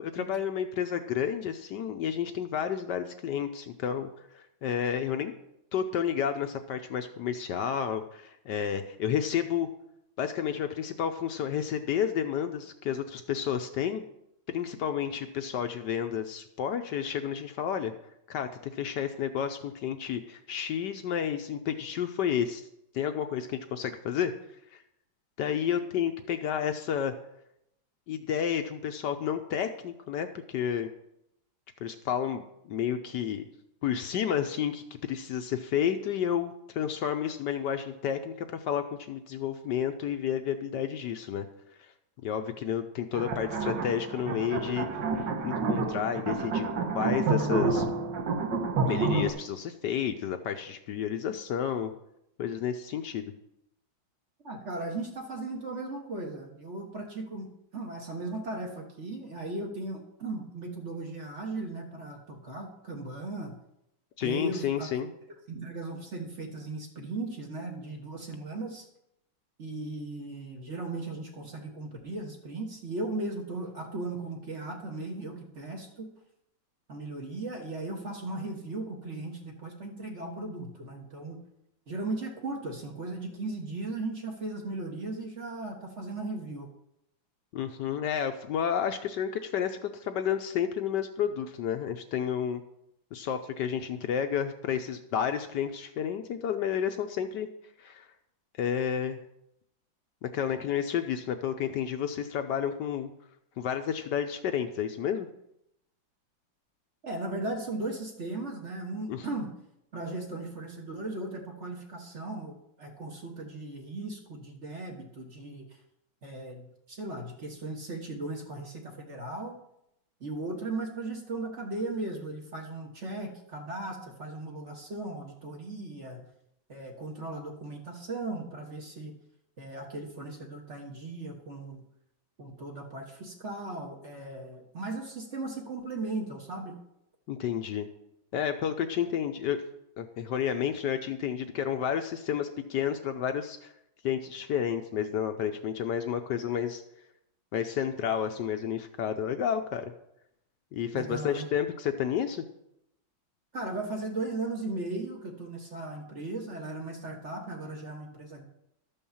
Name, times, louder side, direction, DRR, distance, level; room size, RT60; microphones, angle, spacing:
voice 1, 0.0-4.1 4.3-5.3 5.7-9.7 10.2-14.0 14.5-17.9 18.3-22.6 22.9-24.3 24.7-24.8 25.4-27.1 28.1-30.9 31.8-32.4 32.7-33.5 33.8-41.4 41.8-41.9 42.2-44.9 45.2-46.6 46.9-47.9 48.8-51.9 52.4-53.3 64.2-65.1 87.5-92.6 93.1-97.5 97.8-98.0 98.6-99.2 100.2-103.1 103.6-105.3 109.1-109.3 137.3-137.9 138.3-139.6 140.0-143.7 144.0-146.8 147.5-149.9 150.7-152.4, left 8 dB, 70° left, 7 dB, 1.2 m, -31 dB
sound 1, 43.1-49.3, right 4 dB, 65° right, 1.8 m, -29 dB
voice 2, 54.4-63.6 64.2-64.9 65.5-68.9 69.6-76.1 76.9-81.4 81.9-86.7 107.0-109.5 109.9-115.8 116.2-119.6 120.2-126.2 126.7-129.1 129.6-131.8 132.4-136.8 150.9-151.5 153.5-158.4, right 2 dB, 40° right, 2 dB, 1.5 m, -37 dB
12.0 x 5.5 x 7.0 m, 0.80 s
omnidirectional pair, 2.1 m